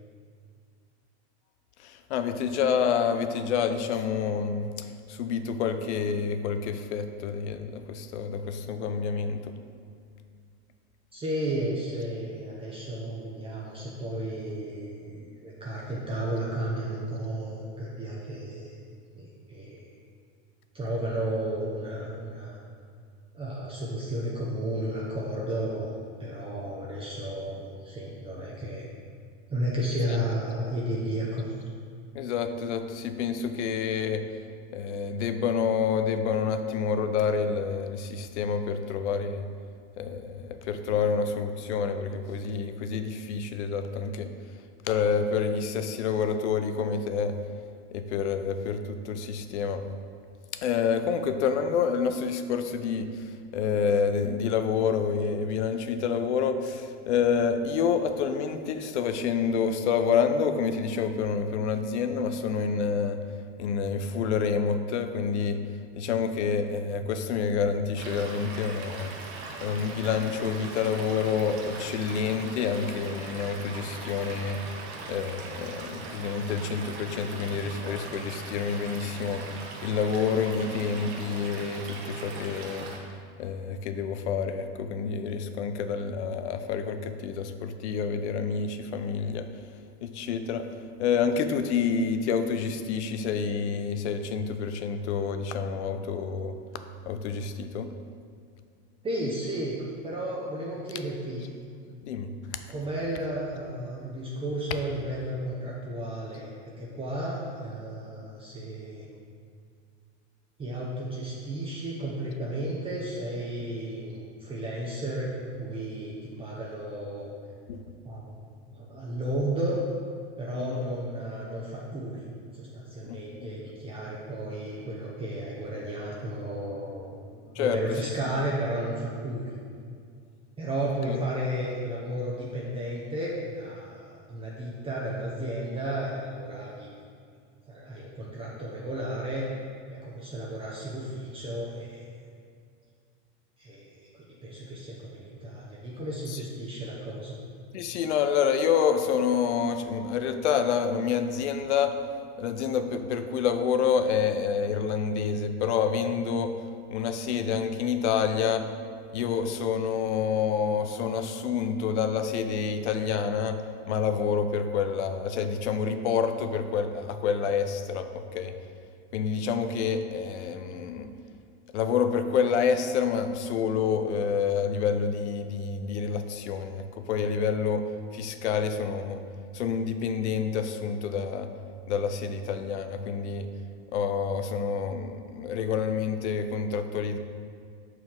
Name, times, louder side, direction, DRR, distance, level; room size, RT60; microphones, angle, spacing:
voice 1, 1.8-9.4 32.1-34.2 34.7-39.5 40.0-44.3 44.8-47.4 47.9-49.8 50.6-63.2 63.6-65.6 66.0-69.1 69.6-74.6 75.1-79.4 79.8-82.9 83.4-89.5 90.0-90.7 91.0-96.6 97.1-97.9 102.0-102.3 117.7-117.8 120.5-120.8 123.0-123.2 127.6-127.8 131.1-131.2 146.3-146.4 147.7-152.0 152.4-156.6 156.9-158.7 159.1-163.6 163.9-168.6 169.1-171.1 171.7-177.9 178.1-179.2 179.5-181.5 181.9-183.5 183.9-187.2, left 6 dB, 80° left, 9 dB, 0.6 m, -28 dB
voice 2, 11.1-18.8 19.1-19.9 20.7-22.6 23.3-25.9 26.2-28.9 29.5-31.5 99.0-101.5 102.7-109.1 110.6-117.3 118.0-118.4 118.7-119.8 120.4-122.3 122.5-129.5 130.6-136.9 137.7-139.4 139.9-142.0 143.6-147.3, right 1 dB, 15° right, -5 dB, 0.7 m, -33 dB
Stream / Liquid, 68.0-83.0, right 3 dB, 60° right, 1.1 m, -40 dB
5.9 x 4.6 x 3.7 m, 2.2 s
supercardioid pair, 115°, 34 cm